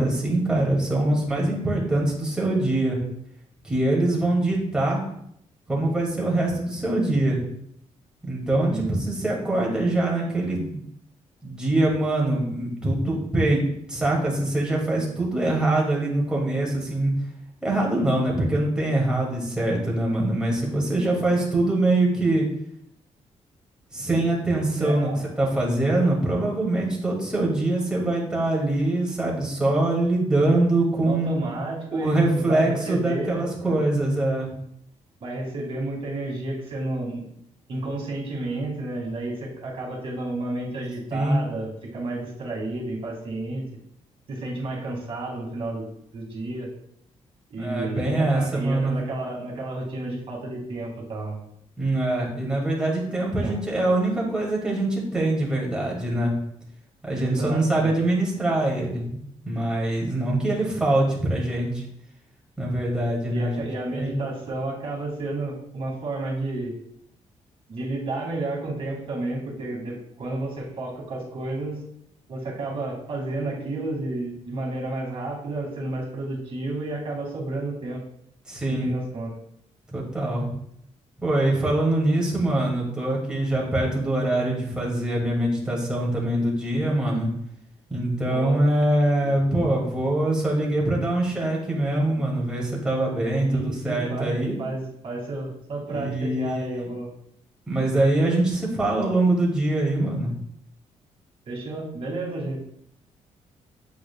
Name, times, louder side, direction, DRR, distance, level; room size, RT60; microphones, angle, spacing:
voice 1, 0.0-3.0 3.6-5.0 5.7-7.4 8.2-10.8 11.4-17.1 17.6-22.4 23.9-25.1 25.4-31.4 31.9-34.5 41.1-41.5 47.5-48.9 51.8-56.3 57.0-61.8 62.6-63.6 63.9-64.1 78.5-78.9 79.9-80.5 81.2-87.3 87.9-94.6 95.9-96.9 97.7-100.3, right 1 dB, 5° right, -4 dB, 2.3 m, -23 dB
voice 2, 24.8-25.3 31.0-33.8 35.2-37.2 37.7-43.6 44.3-45.8 46.1-46.7 47.5-51.4 53.4-53.6 57.2-57.9 63.3-66.7 67.7-71.8 72.3-78.0 78.7-79.4 88.2-88.6 89.2-89.4 93.5-97.1 101.5-102.6, right 2 dB, 50° right, -2 dB, 2.1 m, -31 dB
8.7 x 4.8 x 2.3 m, 0.73 s
cardioid pair, 115°, 12 cm